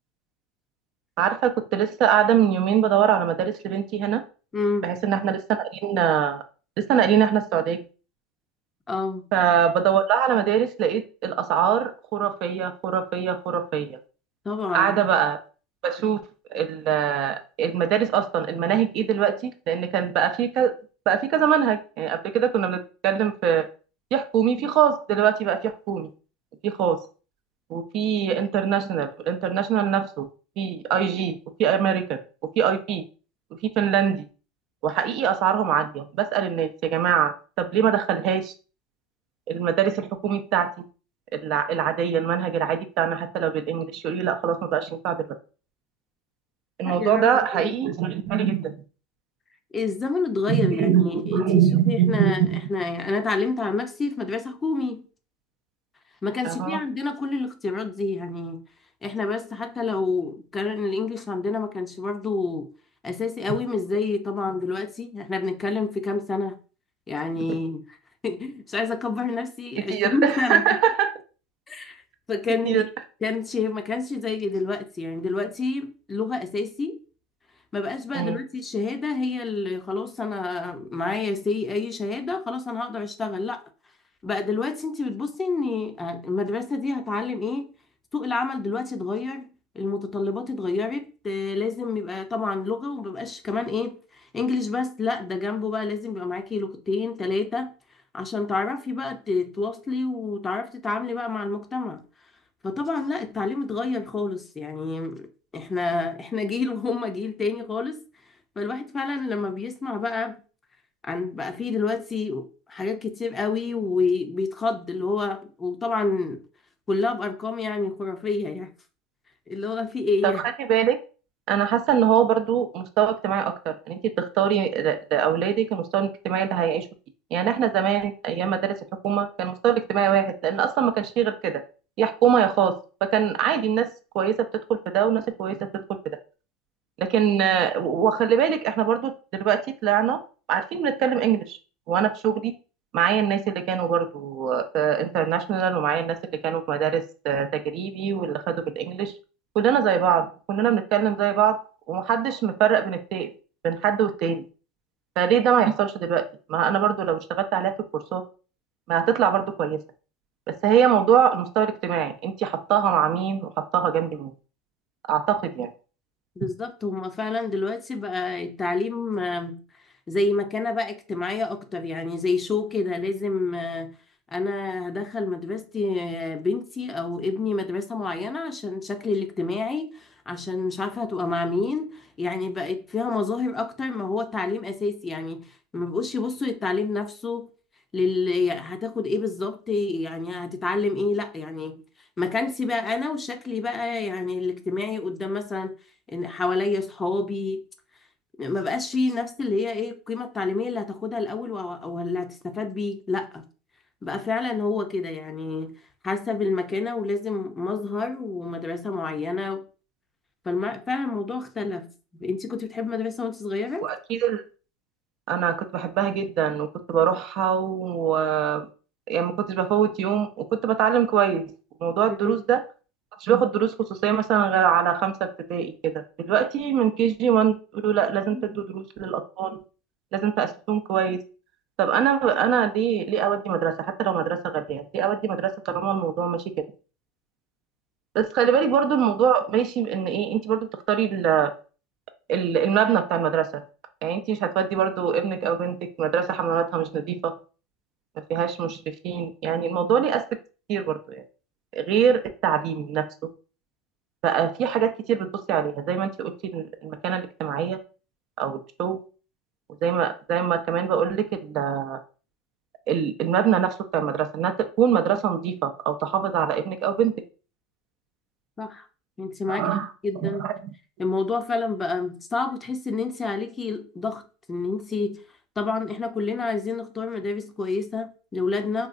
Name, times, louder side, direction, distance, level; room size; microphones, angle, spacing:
voice 1, 1.2-4.2 4.8-6.4 6.8-7.8 9.3-14.0 14.7-15.4 15.8-16.2 16.5-20.7 21.1-23.7 24.1-26.1 26.6-27.0 27.7-30.3 30.6-32.2 32.6-33.0 33.8-34.3 34.8-38.5 39.5-40.9 41.3-45.2 46.8-48.8 50.5-52.6 56.4-56.8 69.9-71.1 72.6-72.9 78.1-78.4 120.2-120.3 120.7-121.0 121.5-126.9 127.3-128.8 129.0-131.5 132.0-132.7 133.0-133.9 134.1-134.4 134.9-135.8 137.0-139.1 139.4-140.2 140.5-141.6 141.9-142.5 142.9-146.2 146.4-149.1 149.6-151.6 151.9-153.3 153.6-154.4 155.2-156.2 156.5-157.8 158.1-158.2 158.9-159.8 160.5-164.3 165.1-165.7 166.4-166.5 213.8-214.4 215.3-218.7 219.1-221.5 221.8-222.6 223.2-229.6 230.1-231.2 231.8-236.4 238.1-241.5 242.3-243.6 244.0-247.3 248.3-250.2 250.7-251.2 251.7-253.0 254.2-257.8 258.4-259.0 259.8-262.0 262.9-267.1 269.5-269.9 270.2-270.5, right 9 dB, 55° right, 0.4 m, -23 dB
voice 2, 4.5-4.9 8.9-9.3 14.4-14.9 46.8-47.7 49.7-52.4 52.7-55.1 56.2-58.6 59.0-62.7 63.0-66.6 67.1-67.8 68.2-70.8 71.7-72.0 72.3-72.8 73.2-77.0 77.7-83.6 84.2-87.7 88.1-89.5 89.7-94.0 94.3-97.7 98.1-102.0 102.6-105.3 105.5-108.0 108.6-110.4 111.1-116.4 116.9-118.7 119.5-120.4 166.4-169.6 170.1-173.9 174.3-185.4 185.7-187.5 187.9-191.8 192.2-195.7 196.1-197.6 198.4-203.5 204.0-205.7 206.0-209.6 210.5-213.9 222.2-222.4 228.3-228.5 268.6-268.8 269.2-269.7 270.0-270.4 271.0-274.2 274.5-275.2 275.6-278.9, left 3 dB, 20° left, 0.5 m, -28 dB
3.7 x 2.3 x 2.5 m
supercardioid pair, 120°, 0 cm